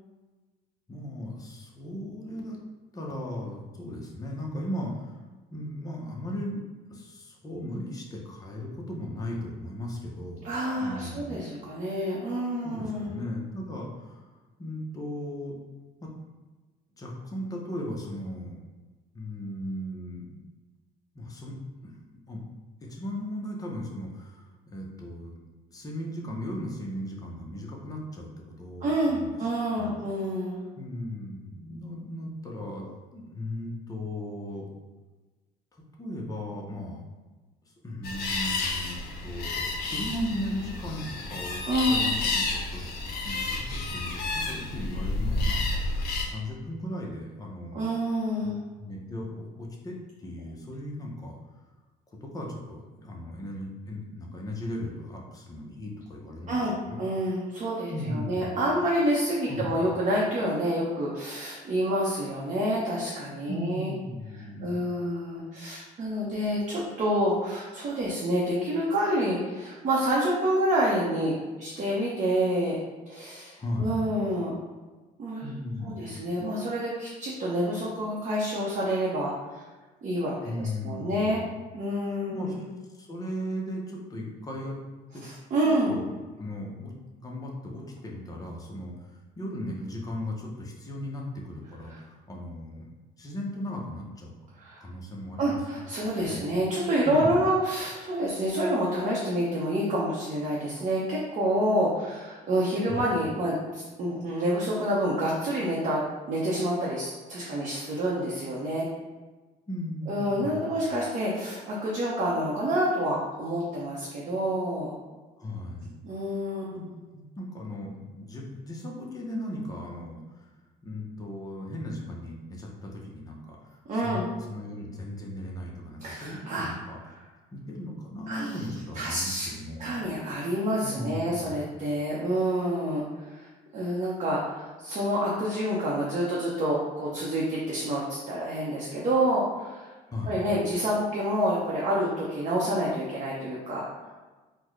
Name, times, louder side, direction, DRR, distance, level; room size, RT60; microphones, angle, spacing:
voice 1, 0.9-2.6 2.9-5.2 5.5-10.5 10.8-11.4 12.6-14.3 14.6-15.6 16.0-16.1 17.0-18.6 19.1-20.4 21.1-21.6 21.8-22.0 22.3-22.4 22.8-28.3 28.6-29.4 29.8-30.0 30.8-32.8 33.1-34.7 36.0-37.0 37.6-42.5 42.7-47.8 48.3-48.5 48.8-51.3 52.2-57.0 57.9-58.6 59.5-59.8 63.5-64.8 73.6-74.0 75.4-76.1 80.4-81.6 82.1-82.5 82.9-84.8 85.1-85.2 85.9-86.9 87.2-92.9 93.2-94.3 94.8-95.6 96.0-96.4 97.0-97.4 102.9-103.1 109.7-110.8 115.4-115.9 116.7-116.9 117.1-120.5 120.8-127.0 127.5-130.0 130.8-131.6 140.1-140.5, left 1 dB, 20° left, -2 dB, 0.7 m, -37 dB
voice 2, 10.4-13.1 28.8-30.6 41.7-42.0 47.7-48.6 56.5-63.9 64.3-72.8 73.1-74.5 75.2-75.5 75.8-79.6 80.0-81.4 81.7-82.6 85.2-85.9 91.9-92.0 94.6-94.8 95.4-106.0 106.3-108.9 110.1-114.9 116.0-116.8 123.9-124.3 126.0-126.7 128.3-128.5 129.0-129.5 129.8-139.9 140.3-143.9, equal, 45° right, -5 dB, 0.7 m, -28 dB
sound 1, 38.0-46.2, left 2 dB, 65° left, 0.6 m, -30 dB
3.8 x 2.2 x 3.1 m, 1.2 s
cardioid pair, 110°, 17 cm